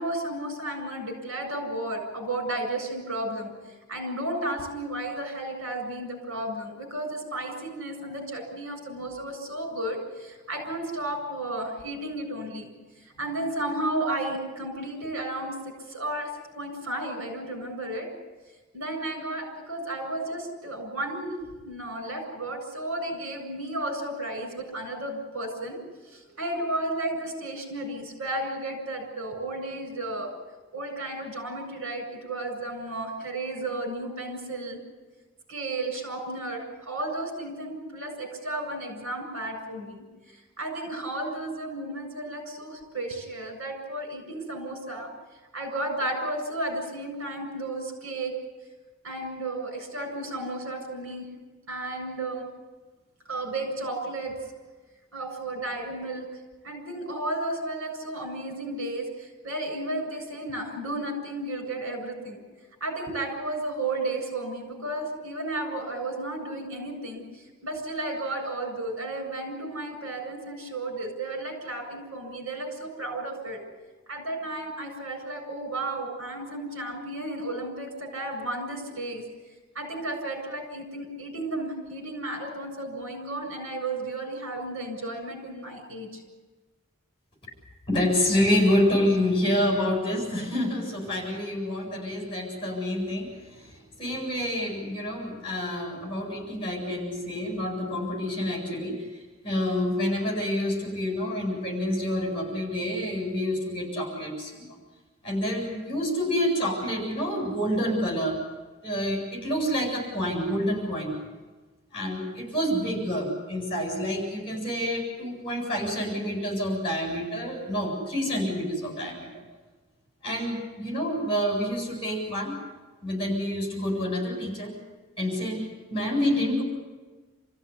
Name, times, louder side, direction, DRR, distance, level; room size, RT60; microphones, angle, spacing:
voice 1, 0.0-3.5 3.9-12.7 12.9-16.3 16.5-18.1 18.7-21.4 21.6-25.8 26.1-30.3 30.7-34.8 35.5-45.1 45.5-48.3 49.0-51.3 51.7-52.5 53.3-54.4 55.1-56.3 56.6-62.4 62.8-73.6 74.1-79.2 79.7-86.2, right 1 dB, 70° right, 4 dB, 7.6 m, -33 dB
voice 2, 87.9-104.7 105.2-108.4 108.8-111.1 111.9-119.3 120.2-122.6 123.0-124.7 125.2-126.6, equal, 25° left, 0 dB, 7.9 m, -28 dB
28.5 x 15.5 x 9.9 m, 1.3 s
head